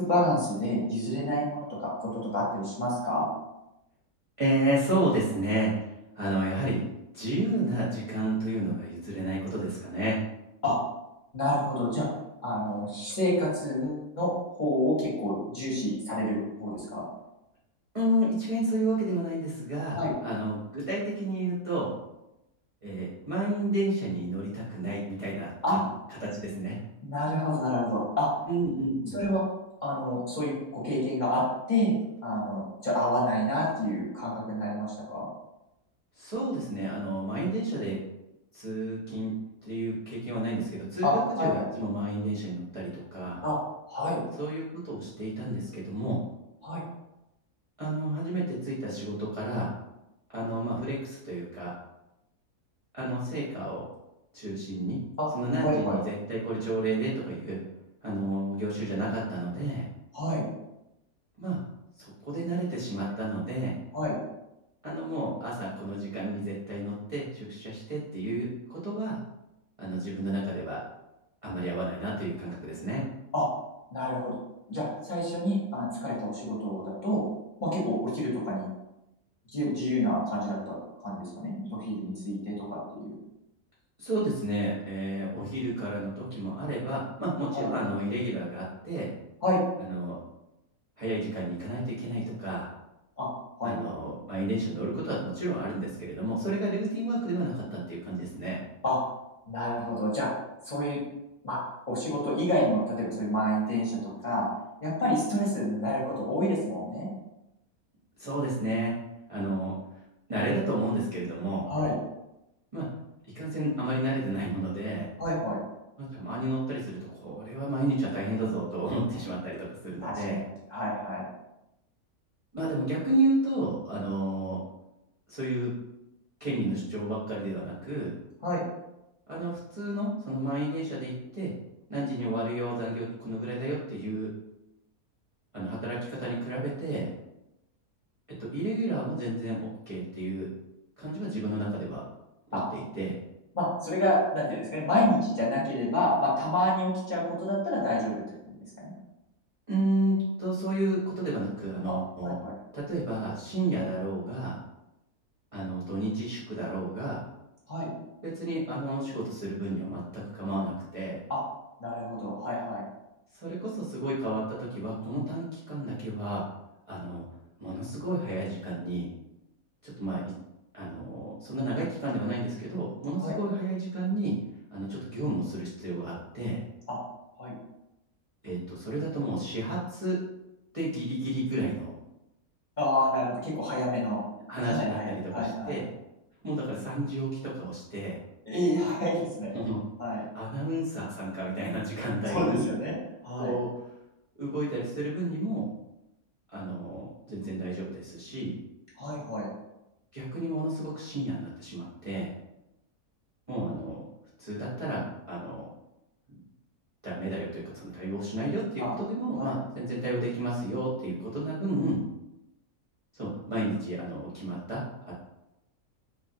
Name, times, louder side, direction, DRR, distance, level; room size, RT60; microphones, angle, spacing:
voice 1, 0.0-3.3 10.6-10.8 11.3-12.1 12.4-14.3 14.6-17.0 19.9-20.2 25.6-25.8 27.0-28.3 29.1-29.4 29.8-31.4 31.7-31.9 32.2-35.3 41.0-41.6 43.4-43.6 43.9-44.2 46.6-46.8 55.2-55.3 55.6-56.0 60.1-60.5 63.9-64.2 73.3-73.5 73.9-74.4 74.7-77.2 77.6-78.6 79.5-83.1 87.5-87.7 89.4-89.6 93.2-93.3 93.6-94.0 98.8-99.0 99.5-100.3 100.6-101.0 101.4-101.6 101.9-104.5 104.8-107.1 111.6-112.0 115.2-115.6 120.0-120.4 120.7-121.3 128.4-128.6 142.5-142.6 143.5-148.9 151.8-152.0 152.2-152.5 157.7-157.9 161.3-161.4 161.8-162.8 173.2-173.4 176.9-177.0 177.3-177.5 182.8-184.2 184.7-185.7 188.5-189.5 190.0-190.2 192.3-192.9 193.2-193.6 199.0-199.5 208.8-208.9 209.3-209.6, left 1 dB, 40° left, -7 dB, 0.8 m, -29 dB
voice 2, 4.4-5.9 6.2-6.8 7.1-10.2 17.9-21.9 22.8-25.8 26.2-26.8 28.5-29.2 36.2-38.0 38.5-39.3 39.6-43.4 44.4-46.2 47.8-49.7 50.3-51.7 52.9-53.8 54.3-55.0 55.3-57.6 58.0-59.8 61.4-61.6 62.0-63.8 64.8-69.2 69.8-70.8 71.4-73.1 84.0-89.1 89.8-90.2 91.0-92.7 93.6-98.6 108.2-108.9 109.3-109.7 110.3-111.7 112.7-112.9 113.3-115.1 116.0-120.4 122.5-124.6 125.3-125.7 126.4-128.1 129.3-131.5 131.9-134.3 135.5-137.1 138.4-140.5 141.0-142.0 142.5-143.1 149.7-152.3 152.7-154.6 155.5-157.2 158.2-161.2 163.3-166.4 166.9-167.2 167.6-169.1 169.8-170.3 170.7-174.3 174.7-176.6 178.4-180.2 180.7-181.9 184.5-185.9 186.4-188.2 189.5-189.8 190.3-192.7 193.4-193.7 194.4-195.7 196.5-198.5 200.1-202.3 203.5-204.0 204.4-205.0 205.3-205.7 207.0-212.0 213.1-215.1, right 1 dB, 40° right, -8 dB, 0.4 m, -31 dB
3.1 x 2.4 x 2.6 m, 0.90 s
omnidirectional pair, 1.5 m